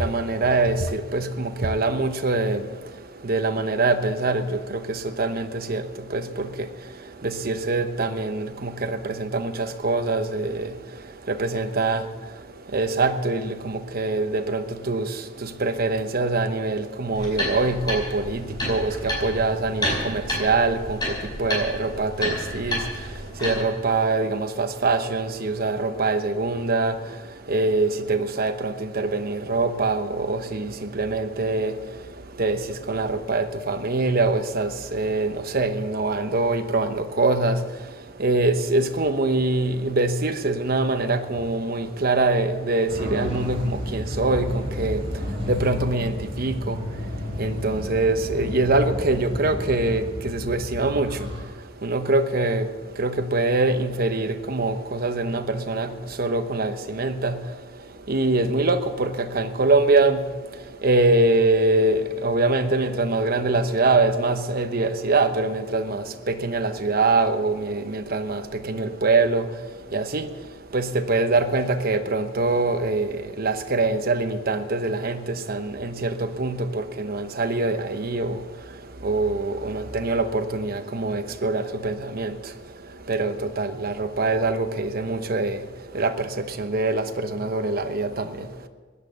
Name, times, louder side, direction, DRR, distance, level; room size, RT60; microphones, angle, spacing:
voice 1, 0.0-88.7, right 2 dB, 50° right, 9 dB, 1.0 m, -24 dB
sound 1, 17.1-23.5, left 1 dB, 20° left, 5.3 m, -30 dB
sound 2, 42.9-51.4, left 1 dB, 30° right, 4.5 m, -31 dB
16.5 x 11.0 x 6.9 m, 1.4 s
head